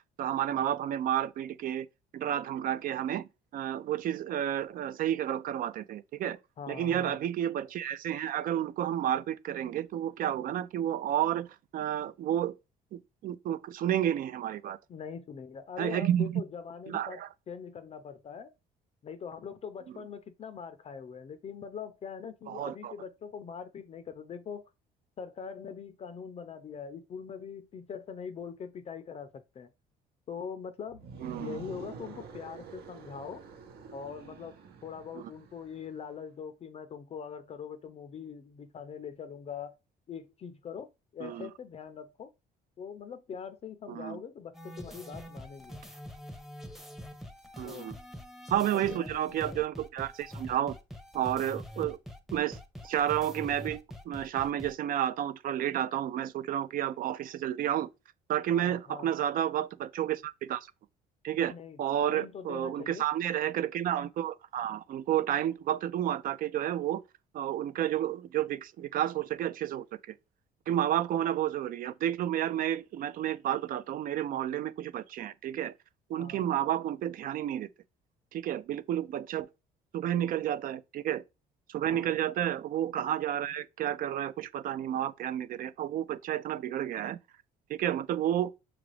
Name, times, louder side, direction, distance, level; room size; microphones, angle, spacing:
voice 1, 0.2-1.9 2.1-6.4 6.7-11.5 11.7-12.5 12.9-14.8 15.8-16.3 16.9-17.3 22.5-22.9 31.2-31.6 35.2-35.3 41.2-41.5 43.9-44.2 47.6-48.0 48.5-50.8 51.1-52.0 52.3-52.6 52.8-53.8 54.1-57.9 58.3-60.7 61.2-67.0 67.3-70.2 70.7-75.7 76.1-77.7 78.3-79.5 79.9-81.2 81.7-87.2 87.7-88.5, right 11 dB, 55° right, 0.4 m, -31 dB
voice 2, 6.6-7.2 14.9-18.5 19.0-24.6 25.2-29.7 30.3-31.0 31.4-33.4 33.9-34.5 34.8-39.8 40.1-42.3 42.8-45.8 47.6-47.9 48.6-49.6 58.5-59.1 61.3-63.0 76.2-76.5 81.8-82.1, left 6 dB, 35° left, 0.5 m, -42 dB
sound 1, 30.9-35.9, right 6 dB, 70° right, 0.9 m, -47 dB
sound 2, 44.5-54.7, equal, ahead, 0.7 m, -45 dB
5.9 x 2.5 x 3.1 m
cardioid pair, 110°, 17 cm